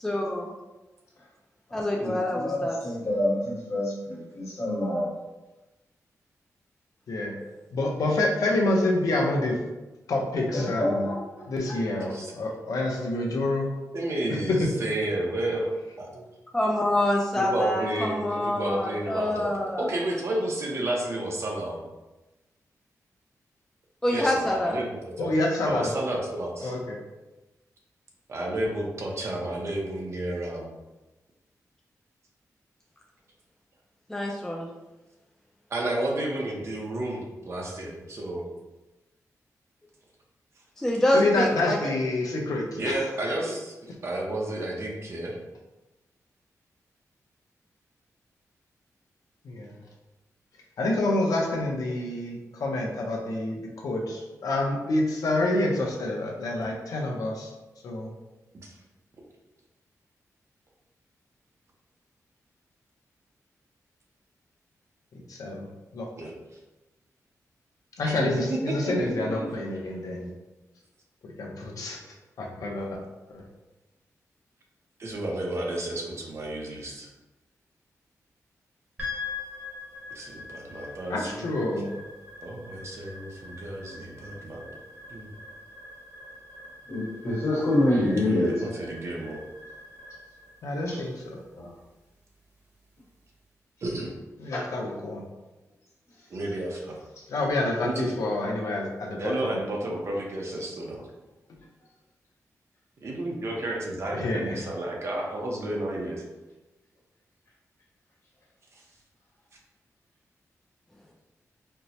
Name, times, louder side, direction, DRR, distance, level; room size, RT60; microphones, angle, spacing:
voice 1, 0.0-0.5 1.7-2.8 16.5-19.9 24.0-24.7 34.1-34.7 40.8-41.8, left 1 dB, 5° left, -1 dB, 0.3 m, -26 dB
voice 2, 1.7-5.1 10.5-11.4 12.0-12.1 16.1-16.2 86.9-88.6 90.9-91.0 91.5-91.7 94.5-94.6 97.2-97.3, left 1 dB, 55° left, -5 dB, 1.2 m, -27 dB
voice 3, 7.7-9.6 10.1-11.1 11.5-13.7 14.3-14.7 25.2-25.9 26.6-27.0 41.1-43.1 43.9-44.0 49.4-49.7 50.8-57.5 57.8-58.1 65.3-65.7 65.9-66.1 68.0-70.3 71.2-72.0 72.4-73.0 73.3-73.4 81.1-81.9 90.6-91.4 94.4-95.2 97.3-99.6 104.1-104.6, left 2 dB, 80° left, -1 dB, 0.6 m, -27 dB
voice 4, 13.9-16.1 17.4-19.5 19.8-21.8 24.1-25.3 25.6-26.8 28.3-30.7 35.7-38.4 42.8-43.7 44.0-45.4 66.2-66.3 68.0-69.5 75.0-77.1 80.1-81.5 82.4-84.8 85.1-85.3 88.5-89.4 93.8-94.1 96.3-97.0 97.8-98.1 99.2-101.0 103.0-106.2, right 1 dB, 50° right, -1 dB, 0.7 m, -31 dB
sound 1, 79.0-93.4, left 4 dB, 25° right, 1.2 m, -43 dB
4.3 x 2.0 x 2.7 m, 1.1 s
wide cardioid pair, 135°, 6 cm